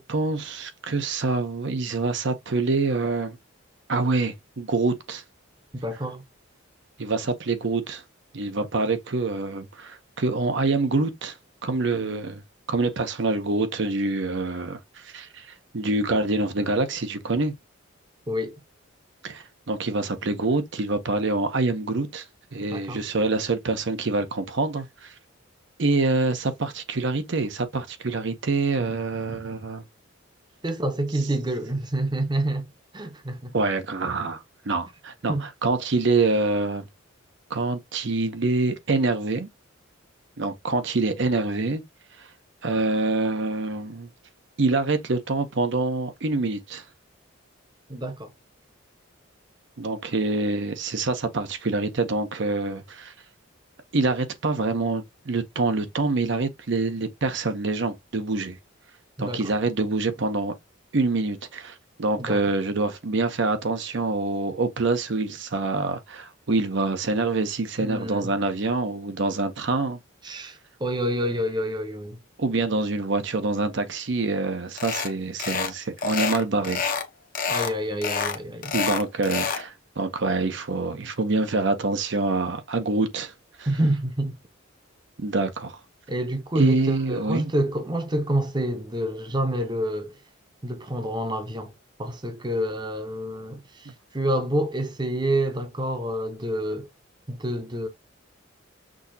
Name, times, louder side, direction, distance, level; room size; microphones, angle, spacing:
voice 1, 0.0-3.4 3.9-5.2 7.0-8.0 8.3-11.4 11.6-12.4 12.7-17.5 19.2-22.3 22.5-25.1 25.8-29.8 33.5-36.8 37.5-39.5 40.4-41.8 42.2-42.3 42.6-44.1 44.6-46.8 49.8-53.1 53.9-58.6 59.2-60.5 60.9-70.0 72.4-76.8 78.7-83.3 83.6-83.7 85.2-85.8 86.5-87.5, right 3 dB, 60° right, 0.7 m, -26 dB
voice 2, 5.7-6.2 18.3-18.6 22.6-23.0 30.6-32.7 32.9-33.5 35.3-35.5 47.9-48.3 59.2-59.5 62.2-62.4 67.8-68.3 70.2-72.2 77.5-78.8 83.7-84.3 86.1-90.1 90.6-91.7 92.0-96.9 97.3-97.9, right 1 dB, 20° right, 0.8 m, -28 dB
sound 1, 74.8-75.1 75.4-75.7 76.0-77.1 77.3-77.7 78.0-79.6, left 6 dB, 40° left, 0.8 m, -27 dB
6.2 x 2.8 x 2.7 m
head